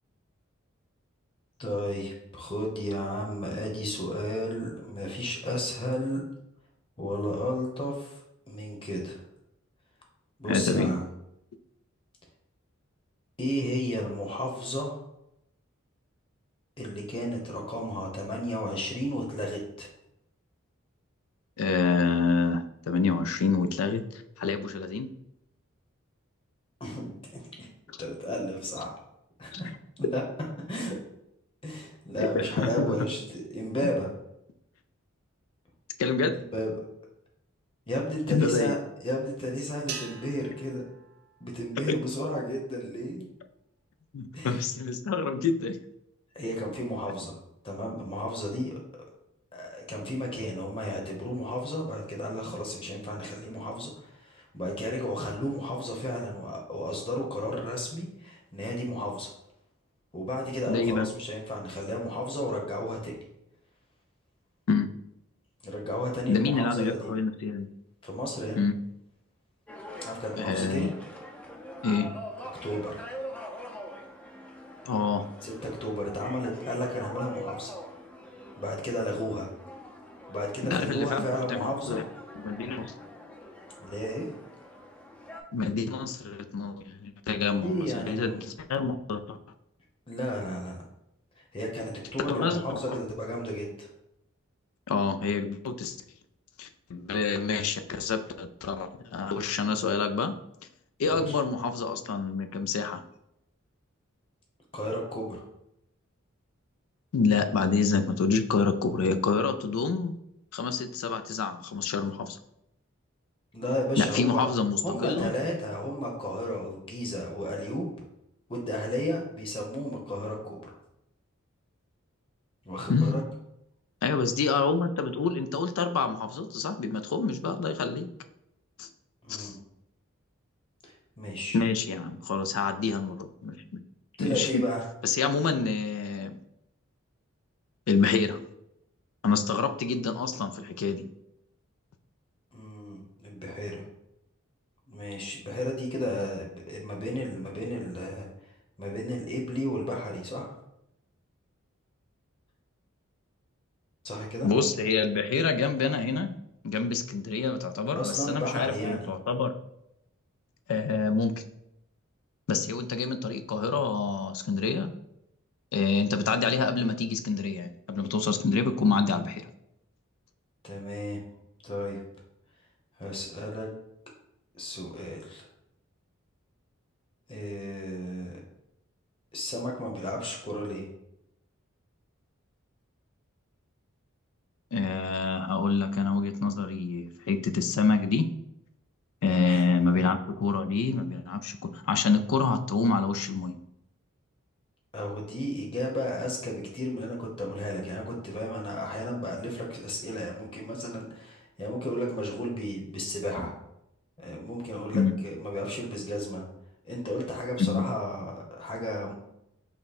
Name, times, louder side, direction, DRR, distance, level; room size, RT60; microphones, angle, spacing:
voice 1, 1.6-6.3 7.0-8.2 8.5-9.2 10.4-11.1 13.4-15.0 16.8-19.9 26.8-27.7 28.0-28.9 29.4-29.7 30.0-30.2 30.7-31.0 31.6-34.1 36.4-36.7 37.9-40.8 41.4-43.2 44.3-44.6 46.3-47.4 47.6-48.8 49.5-59.3 60.1-63.1 65.6-67.2 68.0-68.6 70.0-70.9 72.6-73.0 75.4-77.7 78.6-79.5 80.3-82.0 83.8-84.3 87.6-88.4 90.1-90.8 91.4-93.9 101.1-101.4 104.7-105.4 113.5-114.4 114.8-117.9 118.5-120.7 122.6-123.2 129.2-129.6 130.8-131.6 134.2-134.8 142.5-143.9 144.9-148.3 148.8-150.5 154.0-154.5 157.9-159.1 170.6-171.2 171.6-172.0 173.0-173.7 174.5-175.5 177.3-178.4 179.3-180.9 189.4-189.6 189.9-190.1 194.9-203.5 204.2-206.5 206.8-209.1, equal, 25° left, 0 dB, 0.8 m, -33 dB
voice 2, 10.5-10.9 21.6-25.1 29.5-29.6 32.2-33.0 36.0-36.4 38.3-38.8 41.9-42.0 44.1-45.8 60.7-61.1 64.7-64.9 66.3-67.7 68.6-68.7 70.4-70.9 71.8-72.1 74.9-75.2 80.7-82.0 82.4-82.9 85.5-89.4 92.3-93.0 94.9-96.0 96.6-100.3 101.0-103.0 107.1-110.1 110.5-112.4 114.0-115.3 122.9-123.2 124.0-128.1 128.8-128.9 129.3-129.5 131.5-133.6 134.2-134.6 135.0-136.3 137.9-138.4 139.2-141.0 154.4-156.3 156.6-159.5 160.7-161.3 162.5-164.9 165.7-169.5 184.7-188.3 189.2-193.6 204.9-205.1 207.6-207.8, left 5 dB, 85° left, 9 dB, 0.4 m, -27 dB
sound 1, 39.9-42.3, right 7 dB, 50° right, 0.5 m, -43 dB
sound 2, 69.7-85.4, equal, 5° left, 0.4 m, -43 dB
5.6 x 2.1 x 4.2 m, 0.82 s
head